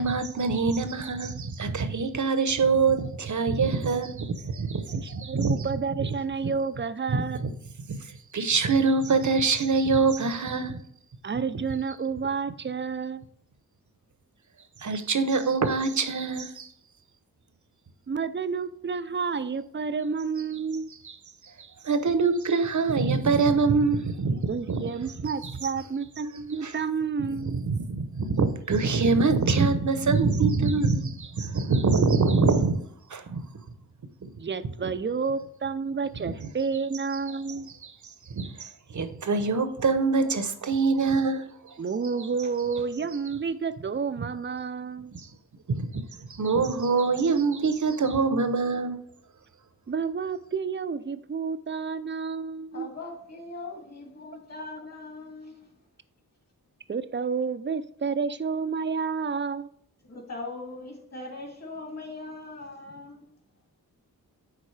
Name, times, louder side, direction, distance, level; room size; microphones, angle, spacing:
voice 1, 0.0-5.7 6.0-6.1 7.1-7.5 7.9-8.0 8.3-10.8 14.8-16.7 21.0-21.2 21.4-24.8 25.2-25.5 26.6-26.7 27.4-32.8 33.1-33.4 34.2-34.3 34.8-34.9 36.2-36.5 37.3-37.4 37.8-41.7 42.2-42.3 44.2-44.3 45.1-45.3 45.7-49.0, right 4 dB, 50° right, 0.8 m, -25 dB
voice 2, 5.3-7.4 11.2-13.2 18.1-20.9 24.5-27.6 34.4-37.7 41.8-45.1 49.9-52.9 56.9-59.7, right 5 dB, 30° right, 0.5 m, -30 dB
voice 3, 52.7-55.6 60.0-63.3, left 2 dB, 40° left, 2.6 m, -40 dB
10.0 x 3.7 x 3.3 m
cardioid pair, 50°, 38 cm